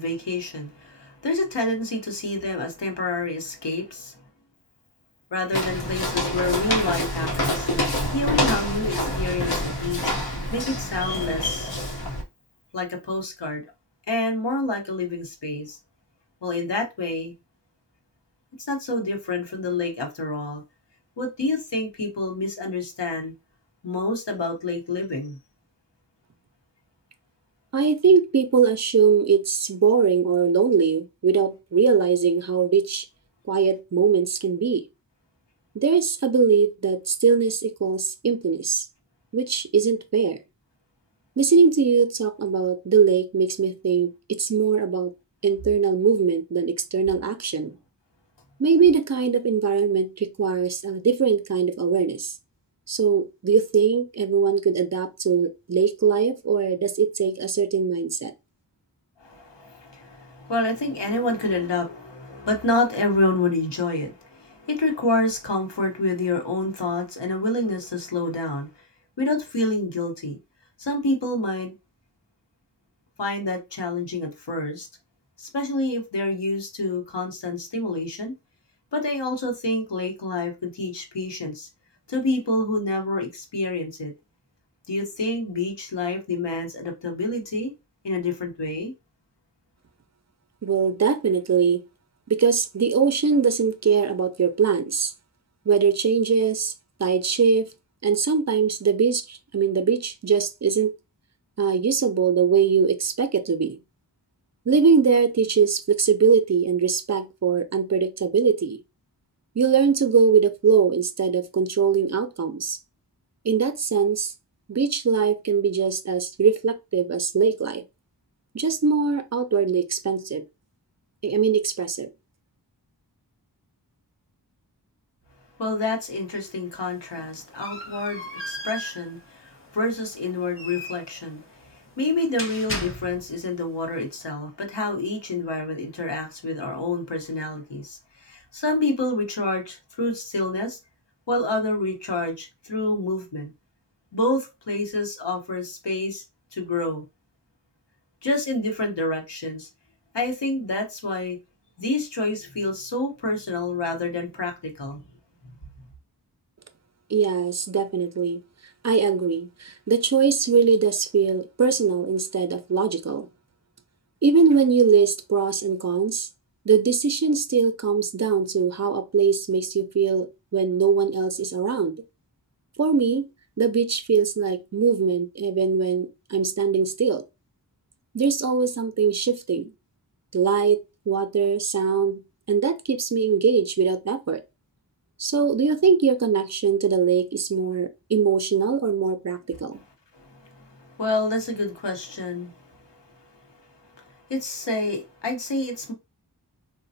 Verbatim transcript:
vacation. There's a tendency to see them as temporary escapes rather than places where real life happens. Hearing how you experience the beach make it sound less like a postcard and more like a living space. Well, in that way, it's not so different from the lake after all. What do you think people misunderstand most about lake living? I think people assume it's boring or lonely without realizing how rich quiet moments can be. There's a belief that stillness equals emptiness, which isn't fair. Listening to you talk about the lake makes me think it's more about internal movement than external action. Maybe the kind of environment requires a different kind of awareness. So, do you think everyone could adapt to lake life or does it take a certain mindset? Well, I think anyone could adapt, but not everyone would enjoy it. It requires comfort with your own thoughts and a willingness to slow down without feeling guilty. Some people might find that challenging at first, especially if they're used to constant stimulation. But I also think lake life could teach patience to people who never experience it. Do you think beach life demands adaptability in a different way? Well, definitely, because the ocean doesn't care about your plans. Weather changes, tide shift, and sometimes the beach, I mean the beach just isn't uh, usable the way you expect it to be. Living there teaches flexibility and respect for unpredictability. You learn to go with the flow instead of controlling outcomes. In that sense, beach life can be just as reflective as lake life, just more outwardly expensive. I mean expressive. Well, that's interesting contrast. Outward expression versus inward reflection. Maybe the real difference isn't the water itself, but how each environment interacts with our own personalities. Some people recharge through stillness, while others recharge through movement. Both places offer space to grow, just in different directions. I think that's why these choices feel so personal rather than practical. Yes, definitely. I agree. The choice really does feel personal instead of logical. Even when you list pros and cons, the decision still comes down to how a place makes you feel when no one else is around. For me, the beach feels like movement even when I'm standing still. There's always something shifting light, water, sound, and that keeps me engaged without effort. So, do you think your connection to the lake is more emotional or more practical? Well, that's a good question. It's say I'd say it's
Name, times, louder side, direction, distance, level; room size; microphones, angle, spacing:
voice 1, 0.0-4.2 5.3-7.7 8.1-10.1 10.5-11.7 12.7-13.7 14.1-15.8 16.4-17.3 18.7-20.6 21.2-23.3 23.8-25.4 59.2-68.7 69.2-70.4 70.8-71.7 73.2-74.9 75.4-78.3 78.9-81.7 82.1-84.1 84.9-87.7 88.0-88.9 125.6-131.4 132.0-140.8 141.3-143.5 144.1-146.2 146.5-147.0 148.2-149.7 150.1-151.4 151.8-155.0 190.1-192.5 194.0-194.1 194.3-195.9, left 2 dB, 90° left, 0.9 m, -27 dB
Walk footsteps, 5.5-12.2, left 1 dB, 65° left, 1.0 m, -26 dB
voice 2, 27.7-33.0 33.5-34.8 35.8-38.9 39.3-40.4 41.4-45.1 45.4-47.8 48.6-52.3 52.9-58.3 90.6-91.8 92.3-95.1 95.7-96.7 97.0-97.7 98.0-100.9 101.6-103.8 104.7-108.8 109.6-112.8 113.4-114.3 114.7-117.8 118.5-120.4 121.2-122.1 157.1-158.4 158.8-163.3 164.2-166.3 166.7-172.0 172.8-173.3 173.6-177.2 178.1-179.7 180.3-180.8 181.1-182.2 182.5-184.4 185.2-189.8, right 6 dB, 45° right, 0.4 m, -21 dB
sound 1, 126.8-133.5, left 1 dB, 30° left, 1.0 m, -37 dB
4.0 x 2.1 x 2.6 m
wide cardioid pair, 50°, 41 cm